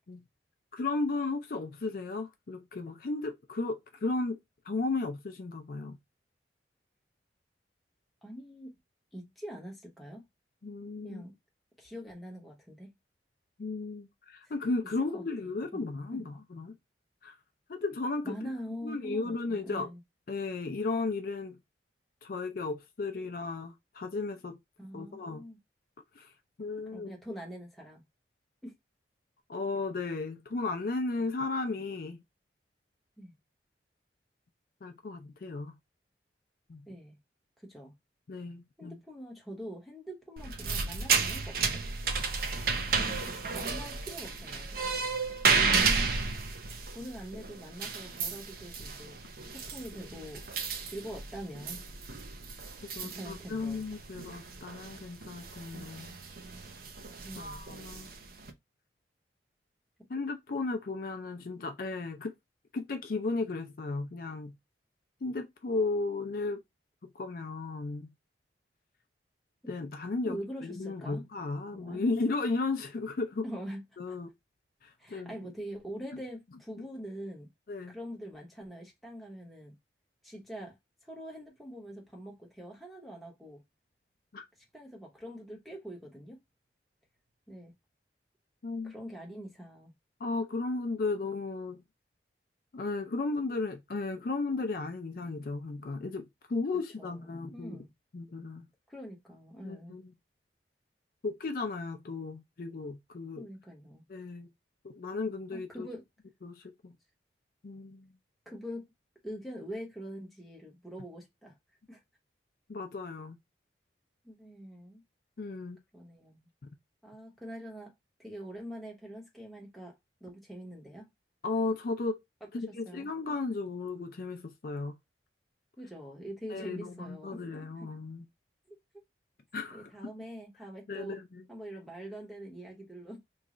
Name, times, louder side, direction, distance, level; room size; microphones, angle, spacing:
voice 1, 0.7-4.4 4.7-6.0 10.6-11.2 13.6-16.8 17.2-17.3 17.7-18.5 18.8-19.9 20.3-21.6 22.2-24.6 24.9-25.4 26.2-26.3 26.6-27.1 29.5-32.2 34.8-35.8 36.7-36.9 38.3-39.0 42.1-42.2 45.5-45.8 53.0-56.2 57.4-58.1 60.1-62.3 62.7-64.5 65.2-66.6 67.0-68.1 69.7-73.4 74.0-74.3 74.8-75.3 77.7-78.0 84.3-84.5 88.6-88.9 90.2-91.8 92.7-97.8 98.1-98.7 99.6-100.0 101.2-103.4 104.1-104.5 104.8-105.9 106.4-107.0 107.6-108.1 112.7-113.4 115.4-115.8 121.4-122.2 122.5-125.0 126.5-128.2 129.5-129.9 130.9-131.4, left 3 dB, 55° left, 0.4 m, -35 dB
voice 2, 8.2-8.7 9.1-10.2 11.0-11.3 11.8-12.9 15.1-15.8 16.1-16.2 18.2-20.0 24.8-25.6 26.9-28.0 28.6-28.7 33.2-33.3 36.8-37.2 37.6-37.9 38.8-41.8 42.9-44.9 46.9-49.2 49.5-50.4 50.8-51.8 52.9-53.8 57.2-57.6 70.2-71.3 71.7-72.0 73.4-73.8 75.0-77.5 77.9-79.7 80.2-80.8 81.0-83.6 84.7-86.4 87.5-87.7 88.8-89.9 97.0-97.9 98.9-99.9 103.4-104.0 105.5-106.0 108.5-108.9 109.2-111.5 111.9-112.0 114.2-115.0 115.9-116.5 117.0-117.9 118.2-119.9 120.2-121.1 122.6-123.1 125.8-127.9 128.7-128.8 129.7-131.2 131.5-133.2, equal, ahead, 1.1 m, -44 dB
sound 1, 40.4-58.5, right 5 dB, 55° right, 0.6 m, -33 dB
3.1 x 2.3 x 3.7 m
head